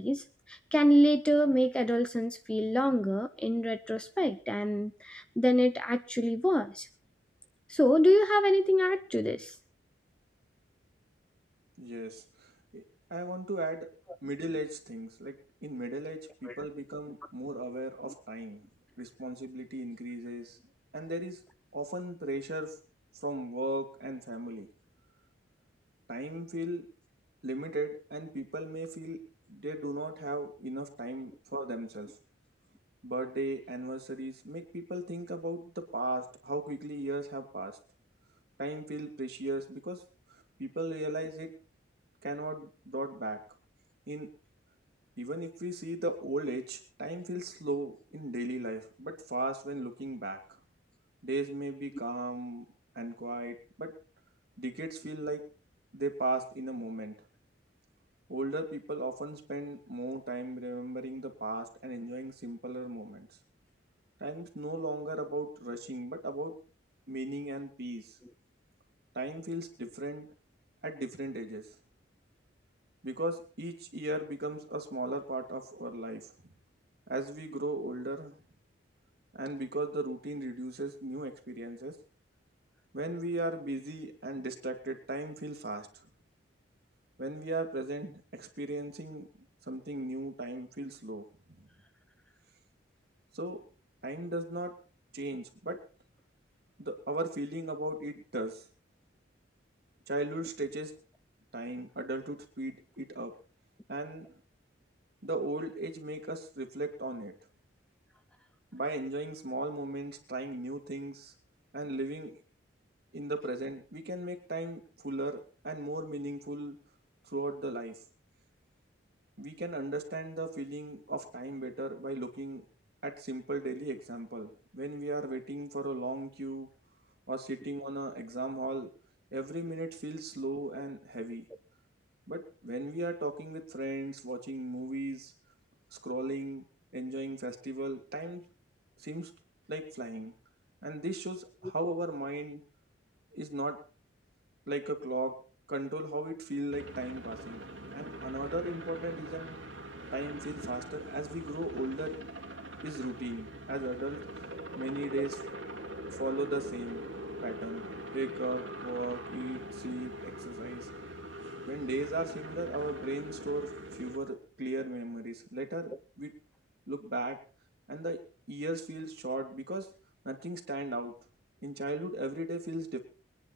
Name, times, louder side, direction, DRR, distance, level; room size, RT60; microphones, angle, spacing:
voice 1, 0.0-6.9 7.7-9.6 16.5-16.6, equal, 5° left, 10 dB, 0.6 m, -26 dB
voice 2, 11.8-12.8 13.1-13.9 14.2-15.4 15.6-18.6 19.0-20.6 20.9-21.4 21.7-22.8 23.1-24.7 26.1-26.9 27.4-29.2 29.5-32.1 33.0-37.8 38.6-40.0 40.6-41.5 42.2-43.4 44.1-44.3 45.2-50.4 51.2-52.6 52.9-53.9 54.6-55.4 55.9-57.1 58.3-63.3 64.2-66.5 67.1-68.2 69.1-70.3 70.8-71.6 73.0-76.3 77.1-78.4 79.3-81.9 82.9-85.9 87.2-89.3 89.7-91.2 93.3-93.6 94.0-94.8 95.1-95.8 96.8-98.6 100.1-100.9 101.5-103.3 103.9-104.3 105.2-107.3 108.7-111.3 111.7-112.4 113.1-116.8 117.3-118.0 119.4-122.6 123.0-126.7 127.3-128.9 129.3-131.5 132.3-135.3 136.0-136.6 136.9-138.4 139.0-139.3 139.7-140.3 140.8-142.6 143.3-143.8 144.7-145.4 145.7-147.6 147.9-149.6 150.1-152.2 152.8-154.2 154.8-155.4 156.1-157.1 157.4-157.8 158.1-160.9 161.7-166.3 166.9-167.4 167.9-168.2 168.5-169.9 170.2-171.1 171.6-173.0, right 1 dB, 55° right, 4 dB, 2.9 m, -37 dB
sound 1, 146.7-164.2, right 1 dB, 70° right, 2.5 m, -43 dB
23.0 x 10.5 x 4.3 m, 0.35 s
head